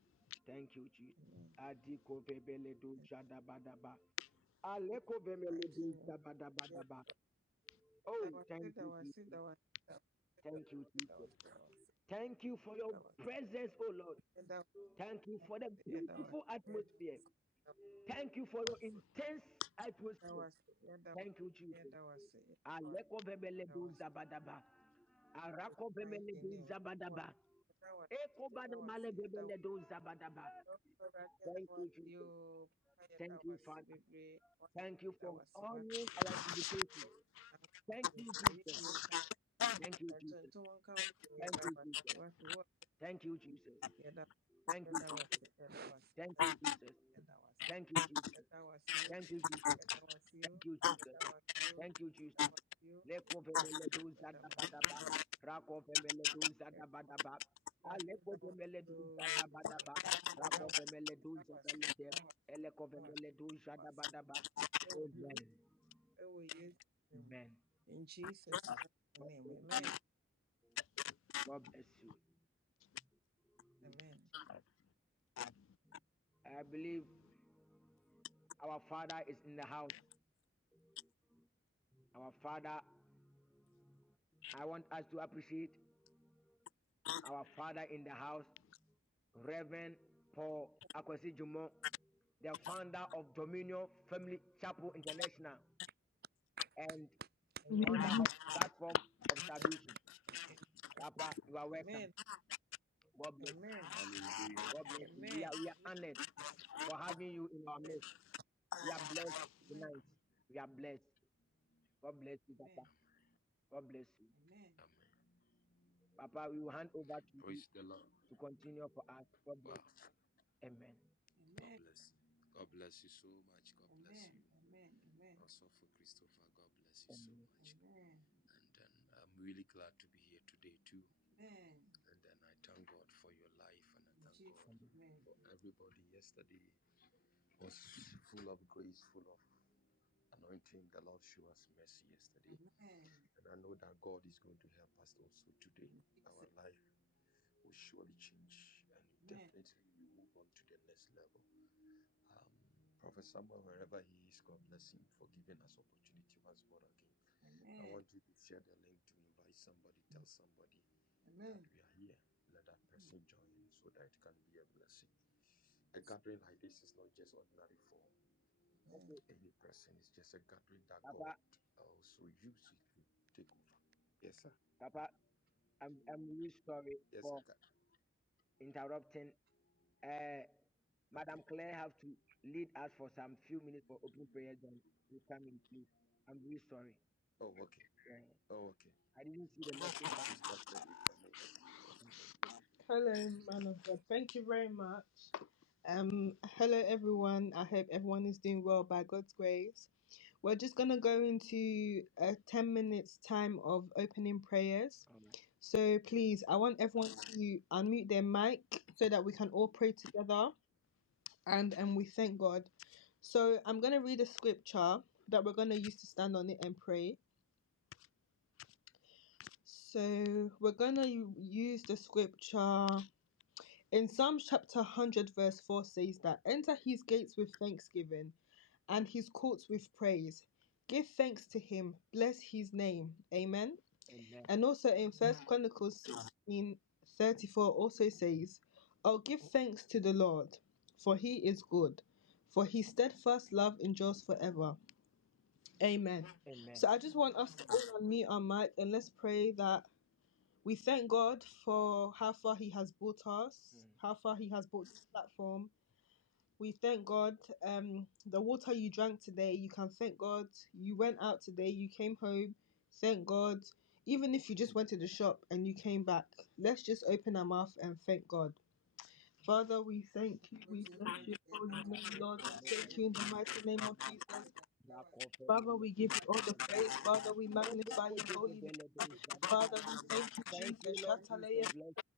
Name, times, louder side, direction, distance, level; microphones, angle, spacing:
voice 1, 0.5-1.1 1.6-4.0 4.6-7.0 7.9-9.1 10.4-11.3 12.1-14.2 14.8-17.2 17.8-20.4 21.1-22.3 22.6-27.3 28.1-30.6 31.5-32.3 33.2-33.8 34.7-37.0 37.9-38.5 39.8-40.3 41.4-41.9 43.0-44.0 44.7-45.0 46.2-46.9 47.7-48.2 49.1-49.6 50.6-50.9 51.8-52.3 53.0-55.0 55.4-57.4 57.8-60.0 60.4-62.1 62.5-64.4 64.9-65.4 67.1-67.6 69.2-69.9 71.5-72.2 73.6-74.0 74.4-74.5 76.4-78.2 78.6-79.9 80.8-81.0 82.1-83.3 83.7-84.0 84.5-86.3 87.2-88.5 89.3-91.8 92.4-95.6 96.8-97.0 97.8-98.3 98.5-99.0 99.5-99.8 101.0-101.8 103.1-103.5 104.7-106.2 106.9-108.0 108.8-109.3 109.7-110.0 110.5-111.0 112.0-112.8 113.7-114.1 116.2-117.6 118.4-119.7 120.6-121.0 127.1-127.4 134.7-134.8 168.9-169.2 171.0-171.3 174.8-175.1 175.8-177.4 178.6-179.3 180.0-180.5 181.1-182.2 182.4-184.8 185.1-185.8 186.3-186.9 188.1-188.2 189.2-190.2 192.0-192.1 205.1-205.3 234.1-234.5 246.5-246.8 253.7-253.8 271.2-271.3 271.9-272.9 274.9-275.5 276.0-276.1 277.6-279.6 280.5-282.0, equal, 5° left, 1.3 m, -50 dB
voice 2, 1.2-1.6 3.0-3.1 5.5-6.1 6.7-7.1 8.2-9.6 9.9-10.0 10.5-10.6 11.0-11.8 12.9-13.1 14.4-14.6 15.4-15.5 15.9-16.3 16.6-16.9 17.7-17.8 18.6-18.8 20.2-21.2 21.7-22.6 22.8-23.0 23.7-24.0 25.7-25.8 26.0-26.7 27.1-27.2 27.8-28.1 28.7-29.5 30.7-32.7 33.0-34.7 35.2-35.8 37.9-39.1 40.1-42.6 43.5-43.6 44.0-44.3 44.8-46.1 47.1-47.5 48.5-49.1 50.1-50.6 51.1-51.8 52.8-53.1 54.2-54.6 56.7-56.8 57.8-58.6 58.9-59.9 60.5-60.7 61.4-62.3 62.9-63.2 63.8-63.9 64.8-65.4 66.2-66.8 67.1-67.4 67.9-68.6 69.1-69.9 73.8-74.3 96.6-97.3 97.5-97.9 98.6-98.7 99.6-99.7 100.3-100.7 100.9-101.0 101.7-102.1 103.4-104.0 105.0-105.9 106.4-106.5 107.6-108.0 109.6-109.9 112.5-112.9 114.3-114.8 121.4-121.8 123.9-125.5 127.6-128.3 131.4-132.0 134.2-134.6 134.9-135.5 142.5-143.3 145.9-146.0 149.2-149.5 157.4-158.0 160.1-160.3 161.2-161.7 163.0-163.1 168.9-169.2 192.1-192.2 235.1-235.3 245.7-245.9 270.3-272.6 272.9-273.3 274.4-275.2 276.5-276.6 278.0-278.1 278.4-278.5 279.1-279.2 281.1-281.3 281.5-281.7, right 2 dB, 50° right, 3.5 m, -56 dB
voice 3, 35.9-37.0 37.4-37.5 38.3-39.3 39.6-39.8 41.0-41.1 42.5-42.6 44.9-45.2 46.4-46.8 47.6-48.4 48.9-49.1 49.5-50.0 50.8-51.7 52.4-52.5 53.5-54.0 54.6-55.2 55.9-56.5 59.2-60.6 61.8-61.9 64.3-64.7 68.7-68.8 69.7-70.0 71.0-71.5 74.3-74.6 75.4-75.5 79.9-80.0 84.4-84.5 87.0-87.3 92.7-92.8 95.1-95.2 97.7-98.7 99.4-99.5 100.3-100.5 101.2-101.3 103.7-105.0 105.5-105.6 106.1-106.9 108.0-108.1 108.7-109.5 189.6-190.5 191.3-192.6 192.9-195.5 195.8-199.9 200.1-205.0 205.3-210.5 211.3-215.0 215.3-217.2 219.4-223.1 223.6-228.3 228.9-230.4 230.9-233.8 234.2-236.8 237.2-238.6 239.0-240.6 241.0-242.0 242.5-244.8 245.8-249.8 250.6-253.7 254.0-255.7 256.6-262.5 262.9-263.7 264.1-266.3 266.6-268.5 269.0-274.5 275.5-278.7 279.0-279.1 279.4-282.0, left 8 dB, 65° left, 0.3 m, -37 dB
voice 4, 103.6-105.2 106.4-106.7 107.6-108.0 109.9-110.4 111.4-111.9 112.8-113.4 114.8-120.8 121.3-131.6 131.9-175.3 175.6-178.0 178.6-178.7 179.5-180.1 181.1-181.4 182.4-182.5 183.8-186.6 187.4-192.5, left 2 dB, 45° left, 3.0 m, -62 dB
head